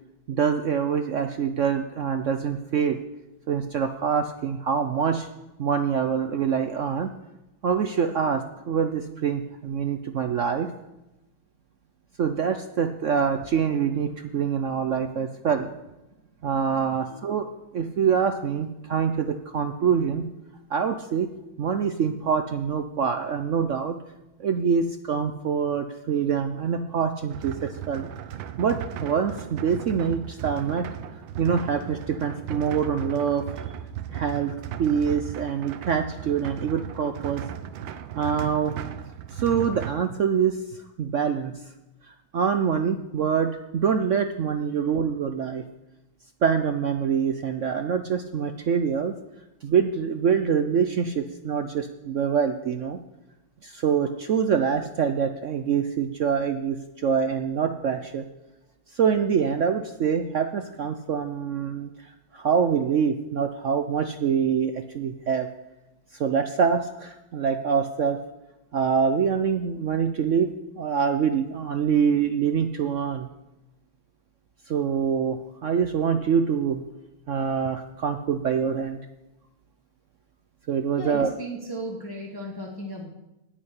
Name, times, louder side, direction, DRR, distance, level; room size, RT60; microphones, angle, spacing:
voice 1, 0.3-3.0 3.5-5.3 5.6-7.1 7.6-10.7 12.2-15.7 16.4-17.5 17.7-20.2 20.7-21.3 21.6-24.0 24.4-28.1 28.6-30.8 31.4-33.4 34.1-37.4 38.2-38.7 39.3-40.6 41.0-41.5 42.1-45.6 46.4-49.1 49.6-53.0 53.6-58.2 58.9-65.5 66.1-68.2 68.7-70.5 70.8-73.3 74.7-76.8 77.3-79.0 80.7-81.3, right 7 dB, 65° right, 8 dB, 0.7 m, -25 dB
sound 1, 27.3-39.9, right 9 dB, 90° right, 1.5 m, -36 dB
voice 2, 81.0-83.1, right 1 dB, 10° left, -1 dB, 1.8 m, -35 dB
9.7 x 8.7 x 9.6 m, 0.99 s
omnidirectional pair, 2.0 m